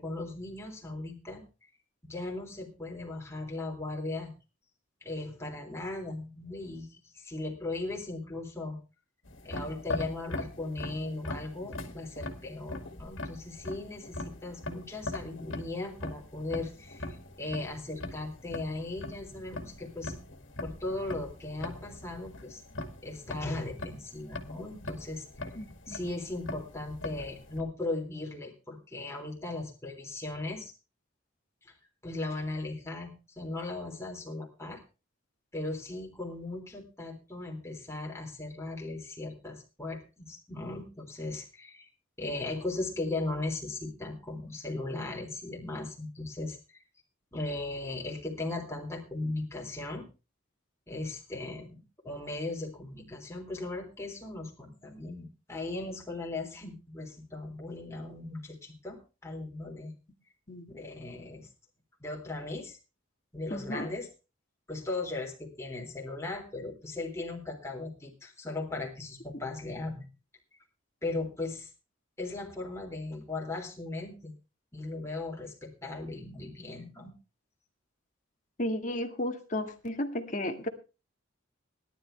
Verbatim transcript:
Con los niños ahorita ya no se puede bajar la guardia eh, para nada. Y si le prohíbes incluso eh, ahorita ya no hablar con él o algo, va a ser peor, ¿no? Entonces sí necesitas mucha sabiduría para poder eh, acercarte a ella. Sabemos que pues por todo lo que ha pasado, pues está a la defensiva, ¿no? Entonces sí es importante no prohibirle, porque ahorita las prohibiciones pues la van a alejar, o sea, no la vas a solapar, pero sí con mucho tacto empezar a cerrarle ciertas puertas, ¿no? Entonces eh, hay cosas que ella no necesita, como celulares y demás. Entonces eh, el que tenga tanta comunicación este, o medios de comunicación, pues la verdad que eso nos contamina. Ahí en la escuela le hacen besito bullying a un muchachito, alumno de, de, de otra miss, de los uh-huh. grandes. Pues todos ya ves que tienen celular, pero pues él tiene un cacahuatito, solo para que sus papás le hablen. Pero pues es la forma de guardar su mente, y lo veo respetable y muy bien, ¿no? Sí, justo. Fíjate que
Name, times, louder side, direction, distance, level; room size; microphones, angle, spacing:
voice 1, 0.0-1.4 2.0-4.3 5.0-8.8 9.4-17.1 17.4-20.1 20.6-22.6 23.0-25.5 25.9-30.7 31.6-31.7 32.0-34.8 35.5-41.9 42.2-46.8 47.3-50.1 50.9-59.9 60.7-61.5 62.0-62.8 63.3-64.1 64.7-70.1 71.0-71.7 72.2-74.3 74.7-77.1, left 2 dB, 15° left, 3.6 m, -38 dB
Sink drain - Genzano, 9.2-27.6, left 2 dB, 65° left, 2.5 m, -41 dB
voice 2, 25.6-26.1 60.5-60.7 63.5-63.9 78.6-80.7, left 1 dB, 40° left, 1.9 m, -34 dB
18.0 x 11.5 x 3.4 m
head